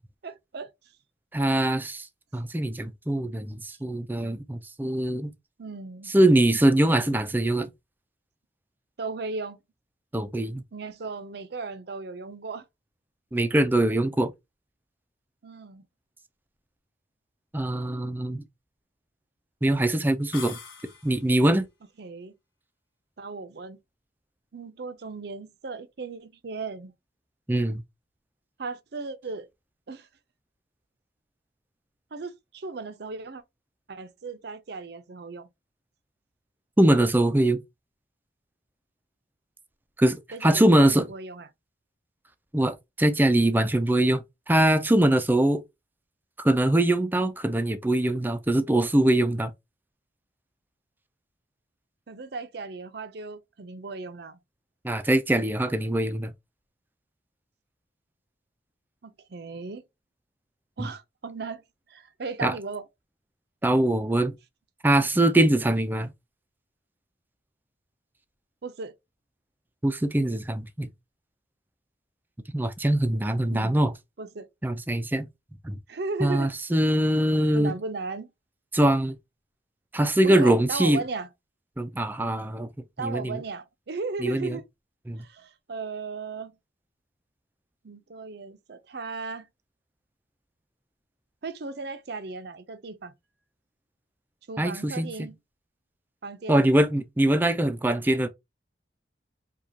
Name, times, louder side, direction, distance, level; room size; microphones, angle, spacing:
voice 1, 0.2-0.7 5.6-6.1 9.0-9.6 10.7-12.7 15.4-15.9 22.0-22.3 23.2-23.8 24.5-26.9 28.6-29.5 29.9-30.1 32.1-33.4 33.9-35.5 40.3-41.5 52.1-54.4 59.0-59.8 60.8-61.6 61.9-62.9 68.6-68.9 73.5-73.8 74.2-74.5 75.9-76.5 77.5-78.3 80.2-81.3 83.0-84.6 85.2-86.6 87.8-89.5 91.4-93.1 94.5-95.4 96.2-96.7, right 4 dB, 60° right, 0.5 m, -36 dB
voice 2, 1.3-2.1 2.3-5.3 6.1-7.7 10.1-10.6 13.3-14.3 17.5-18.4 19.6-20.6 21.0-21.7 27.5-27.8 36.8-37.6 40.0-41.1 42.5-45.6 46.4-49.5 54.8-56.3 60.8-60.9 62.4-62.5 63.6-64.3 64.8-66.1 69.8-70.9 72.5-73.9 74.6-75.3 75.6-75.8 76.2-77.8 78.7-79.2 79.9-81.0 81.8-82.7 83.0-83.4 84.2-84.6 85.1-85.2 94.6-95.3 96.5-98.3, right 1 dB, 10° right, 0.4 m, -23 dB
sound 1, 20.3-21.4, left 6 dB, 85° left, 1.7 m, -42 dB
4.9 x 2.3 x 2.8 m
head